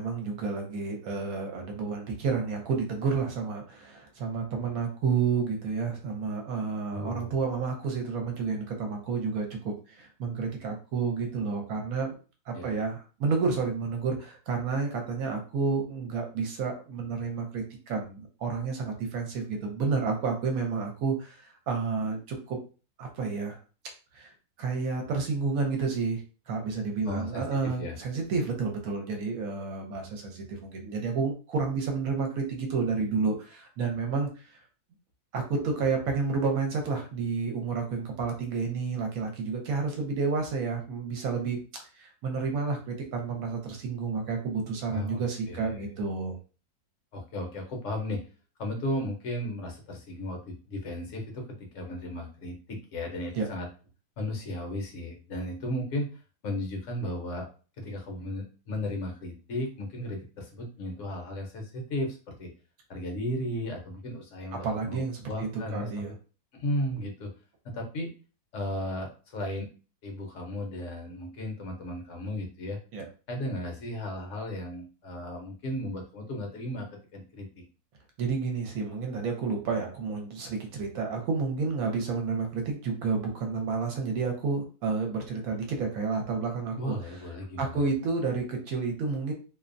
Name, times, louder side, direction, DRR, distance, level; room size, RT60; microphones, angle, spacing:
voice 1, 0.0-12.2 12.5-22.6 23.0-23.6 24.1-24.3 24.6-34.4 35.3-41.6 41.9-46.4 53.3-53.5 64.6-66.1 72.9-73.0 78.2-87.2 87.6-89.3, right 4 dB, 70° right, 2 dB, 1.0 m, -30 dB
voice 2, 6.9-7.3 12.5-12.7 27.1-28.0 44.9-45.9 47.1-48.2 48.6-53.7 54.2-56.1 56.4-57.5 57.8-62.5 62.9-65.0 65.3-65.9 66.5-67.3 67.6-68.1 68.5-69.7 70.0-72.8 73.3-76.9 77.1-77.6 86.8-87.8, left 1 dB, 60° left, 2 dB, 0.9 m, -35 dB
2.6 x 2.1 x 2.5 m, 0.35 s
omnidirectional pair, 1.6 m